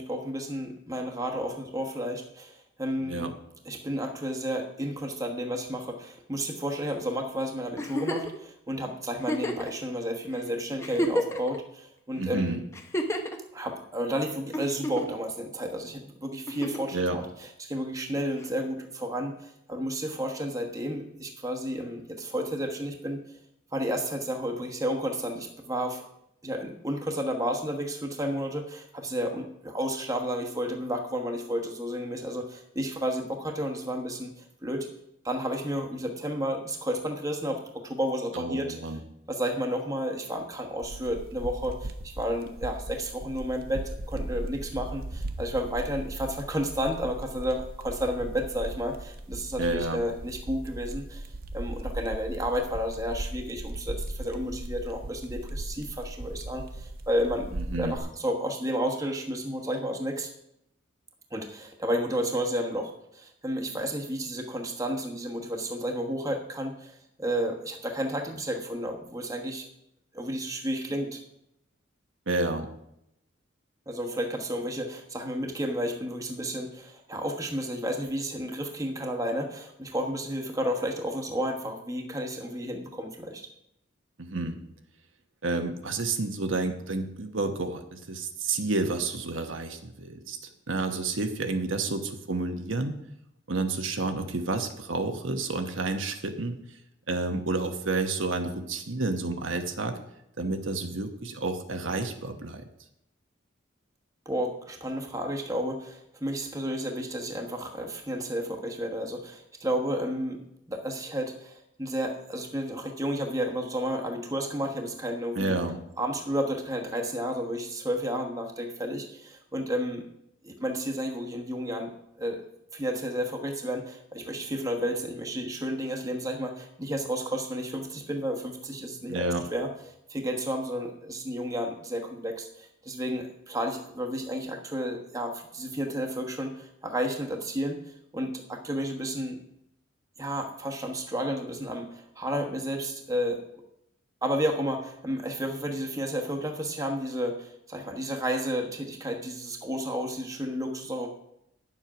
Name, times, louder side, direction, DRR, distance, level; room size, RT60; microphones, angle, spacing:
voice 1, 0.0-3.3 3.6-12.6 13.5-23.2 23.7-26.0 26.4-34.9 35.2-39.0 39.3-57.5 57.8-60.3 61.3-69.6 70.1-71.2 73.9-83.5 104.2-115.6 116.0-120.1 120.4-121.9 122.2-122.4 122.7-129.7 130.1-139.4 140.2-143.4 144.2-151.1, equal, 15° right, 2 dB, 1.1 m, -32 dB
voice 2, 3.0-3.3 12.2-12.6 16.9-17.2 38.3-39.0 49.6-50.0 57.5-58.0 72.3-72.7 84.2-84.6 85.4-90.4 90.7-93.0 93.5-96.6 97.1-100.0 100.4-102.6 115.3-115.8 129.1-129.4, right 3 dB, 75° right, 6 dB, 1.1 m, -30 dB
Giggle, 7.8-8.4 9.2-9.7 10.3-10.4 10.8-11.6 12.7-13.4 14.5-15.2 16.5-16.9 18.4-18.5, equal, 15° left, 0.8 m, -30 dB
sound 1, 40.8-58.0, right 1 dB, 45° right, 0.8 m, -38 dB
9.9 x 7.4 x 6.0 m, 0.79 s
head